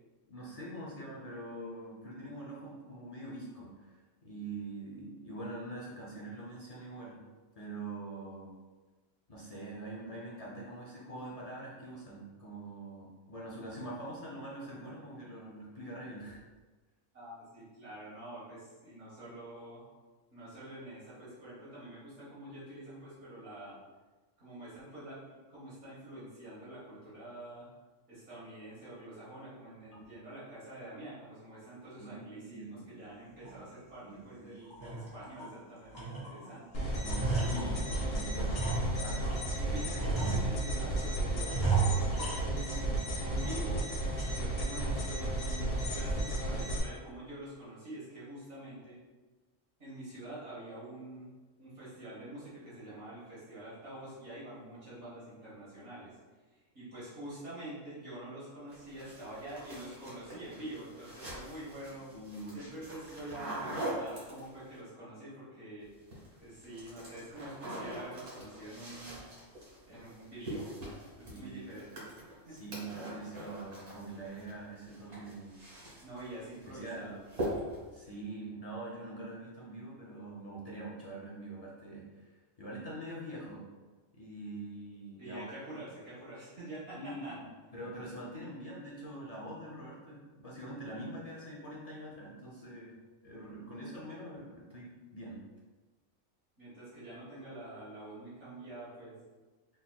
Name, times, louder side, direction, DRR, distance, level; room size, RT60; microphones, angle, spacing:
voice 1, 0.3-3.9 4.2-7.3 7.6-8.5 9.3-16.4 29.9-30.0 32.0-32.9 34.0-34.5 37.0-38.6 38.9-39.2 62.1-62.6 71.3-71.6 72.5-75.6 76.7-77.1 77.9-82.3 82.6-83.6 84.1-85.5 86.9-87.4 87.7-93.0 93.2-95.4, right 2 dB, 45° left, -5 dB, 0.5 m, -44 dB
voice 2, 17.1-19.8 20.3-23.8 24.4-27.7 28.1-36.9 37.4-38.1 39.6-43.8 44.3-49.0 49.8-51.3 51.6-56.2 56.7-62.2 62.5-65.9 66.4-69.2 69.9-70.7 71.2-72.0 72.4-72.6 76.0-77.6 85.2-87.3 96.6-99.1, right 1 dB, 65° right, -9 dB, 1.7 m, -46 dB
sound 1, 33.4-33.6 34.1-34.2 34.6-35.5 35.9-36.6 36.8-39.5 40.0-40.9 41.4-42.9 43.2-43.8 44.2-44.3 44.8-45.2, right 4 dB, 20° right, 0.8 m, -34 dB
sound 2, 36.7-46.8, right 1 dB, 80° left, 1.3 m, -33 dB
sound 3, 58.7-64.7 65.9-66.3 66.6-74.5 74.8-76.3 76.6-76.9 77.3-77.9, right 1 dB, 80° right, 1.7 m, -43 dB
4.0 x 3.6 x 2.2 m, 1.3 s
omnidirectional pair, 1.3 m